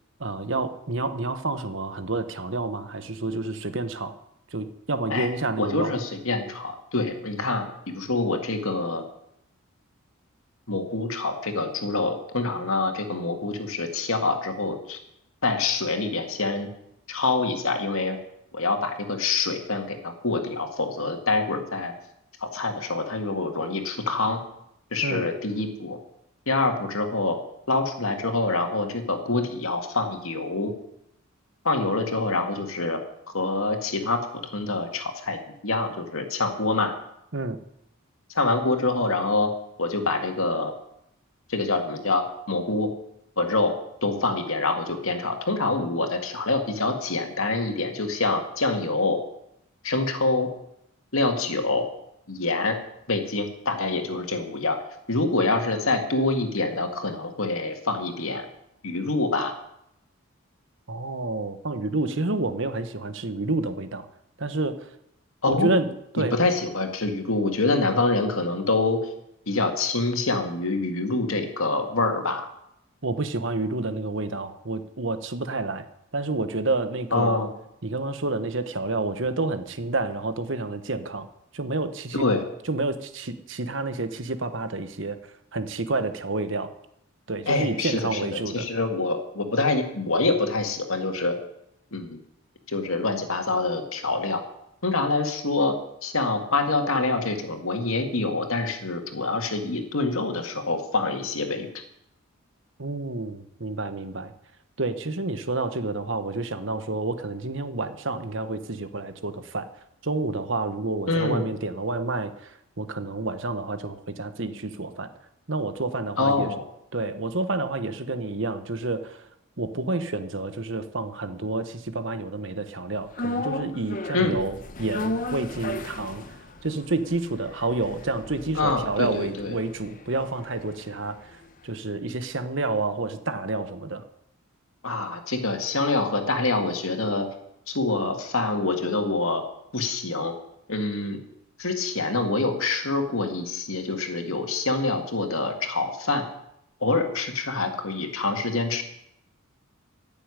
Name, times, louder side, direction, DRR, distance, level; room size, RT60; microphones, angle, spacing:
voice 1, 0.2-4.2 4.5-5.9 25.0-25.3 37.3-37.6 60.9-64.1 64.4-64.9 65.4-66.4 73.0-75.9 76.1-77.4 77.8-81.3 81.5-82.2 82.7-85.2 85.5-86.7 87.3-88.6 102.8-104.3 104.8-109.7 110.0-115.1 115.5-116.5 116.9-119.3 119.6-126.2 126.6-134.0, right 2 dB, 60° right, 11 dB, 1.2 m, -29 dB
voice 2, 5.6-9.0 10.7-15.0 15.4-16.7 17.1-18.2 18.5-21.9 22.4-24.4 24.9-26.0 26.5-27.4 27.7-30.7 31.6-33.0 33.3-34.3 34.5-36.9 38.3-39.5 39.8-40.7 41.5-42.9 43.4-43.7 44.0-49.2 49.8-50.5 51.1-51.9 52.3-52.8 53.1-54.8 55.1-58.5 58.8-59.5 65.4-65.7 66.2-69.1 69.5-72.5 77.1-77.5 82.1-82.4 87.5-91.4 91.9-92.2 92.7-94.4 94.8-95.8 96.0-101.8 111.1-111.5 116.2-116.6 124.1-124.4 128.5-129.6 134.8-137.3 137.7-139.4 139.7-140.3 140.7-141.2 141.6-146.2 146.8-148.8, left 3 dB, 75° left, 6 dB, 2.1 m, -26 dB
sound 1, 123.2-131.5 131.7-131.8, left 1 dB, 40° left, 1.0 m, -35 dB
15.0 x 7.1 x 9.8 m, 0.79 s
head